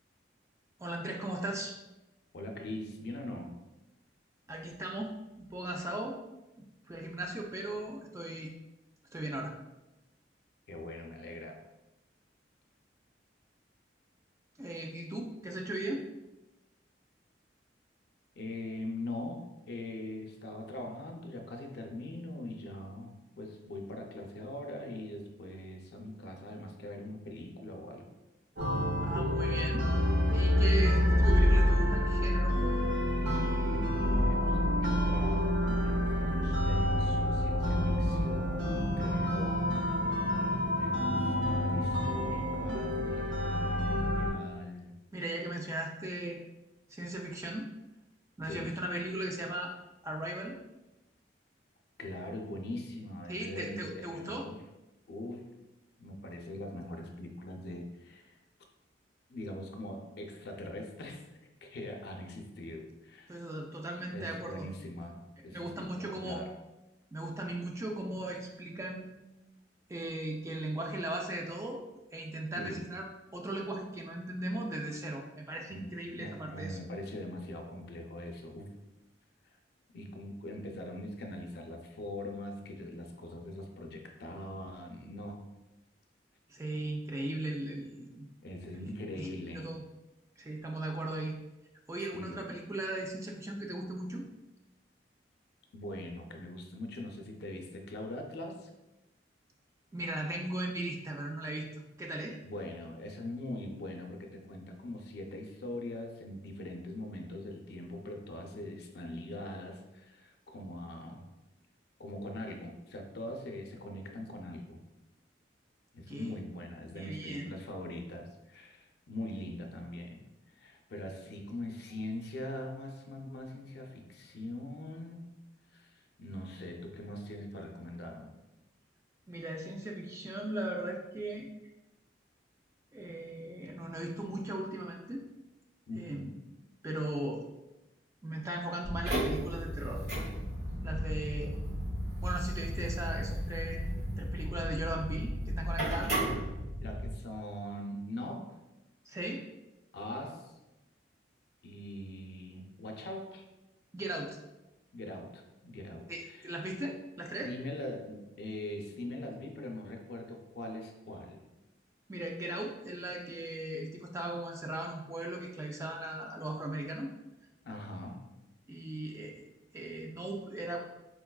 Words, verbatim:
Hola Andrés, ¿cómo estás? Hola Cris, ¿bien o no? Aquí estamos, un poco cansado. Fui al gimnasio, pero estoy, estoy bien ahora. Qué bueno, me alegra. Eh, ¿y tú? ¿Qué has hecho hoy día? Eh, no, eh, estaba trabajando, ya casi termino y ya pues voy para clase ahora y después a mi casa además que a ver una película o algo. Ah, muy bien. ¿Y qué tipo de películas te gustan? ¿Qué género? Eh, me gusta mucho el drama, me gusta el suspenso, ciencia ficción, terror, me gustan históricas, de la Segunda Guerra Mundial. Mira, ya que mencionaste ciencia ficción, no sé si has visto Sí, una película que se llama Arrival. claro, es buenísima, ¿Sí? ¿Te, te, te debe ser, gustó? uf, me parece de las mejores películas de, digamos, como extraterrestres que han existido. Estoy totalmente de Es acuerdo. buenísima, es Me gusta mucho espectacular. cómo, me gusta a mí mucho cómo explican eh, que el lenguaje es la base de todo e intentar Sí, descifrar otro lenguaje que no entendemos desde cero. Me parece increíble esa me, a parte de mí me eso. pareció demasiado complejo eso. Uf. Y como que empezaron es que a analizar las formas, que ellos- las cosas esas proyectaban. No, Sí, increíble el, el- es el- el increíble. secreto. Sí, estamos de acuerdo ahí. Oye, ¿alguna otra Sí. película de ciencia ficción que te guste mucho? Bueno, que me gusta mucho, no sé si te viste Cloud Atlas. Mira, la tengo en mi lista, pero no la he visto. ¿Qué tal es? Bueno, esa es muy buena porque te cuenta como siete historias en diferentes momentos del tiempo, pero todas eh, están ligadas como a, como con algo. O sea, todas se, se conectan con algo. Es muy Qué, buena, es de qué mis películas bien. favoritas. Muy linda también. Pero así como de ciencia, más, más, más ciencia ficción. No sé, ¿tú qué más tienes para recomendarme? Mira, de ciencia ficción, la verdad es que eh, no, no he visto mucha últimamente. Ujú. Eh, pero me estaba enfocando más en las películas de terror. Las de. Bueno, no sé si te viste esa- esas tres, tres películas de Jordan Peele que están conectadas. La que son Knock, ¿Sí? Us y Watch Out. Get Out. Get Out, Get Out. Eh, ¿Las viste? ¿Las tres? Sí me, la- eh, sí me las vi, pero no recuerdo cuál es cuál. Mira, Get Out es la que el tipo estaba como encerrado en un pueblo que esclavizaban a, a los afroamericanos. Ajá, Y eh, eh, Nope era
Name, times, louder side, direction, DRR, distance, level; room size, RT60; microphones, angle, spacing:
voice 1, 0.8-1.7 4.5-6.2 6.6-8.5 9.1-9.5 14.6-16.1 29.0-29.9 30.3-32.6 45.1-46.4 46.9-47.7 48.4-49.7 50.0-50.6 53.3-54.5 63.3-64.7 65.5-66.4 67.1-69.1 69.9-71.8 72.1-73.0 73.3-76.8 86.5-88.3 88.8-88.9 89.2-89.8 90.4-91.4 91.9-94.3 99.9-101.7 102.0-102.4 116.1-116.4 117.0-117.6 129.3-131.5 132.9-135.2 136.0-136.3 136.8-137.5 138.2-140.0 140.8-141.5 142.2-143.8 144.2-146.1 149.1-149.4 153.9-154.4 156.1-157.5 162.1-167.1 168.7-169.5 169.7-170.8, right 1 dB, 15° right, 1 dB, 0.3 m, -38 dB
voice 2, 2.3-3.6 10.7-11.6 18.4-28.1 33.6-40.4 40.7-45.0 48.5-48.8 52.0-54.6 55.1-55.5 56.0-58.4 59.3-61.2 61.6-63.3 64.1-65.9 66.1-66.5 72.6-72.9 75.7-78.8 79.9-85.5 88.4-89.7 92.1-92.6 95.7-98.7 102.4-111.3 112.0-114.8 115.9-120.2 120.6-125.3 125.7-128.3 135.9-136.4 146.8-148.5 149.9-150.5 151.6-153.4 154.9-156.5 157.4-161.4 167.6-168.2, left 1 dB, 60° left, 3 dB, 0.5 m, -42 dB
sound 1, 28.6-44.3, left 1 dB, 75° right, 0.6 m, -28 dB
sound 2, 138.8-147.1, equal, 60° right, 1.4 m, -34 dB
4.5 x 2.2 x 2.3 m, 0.98 s
head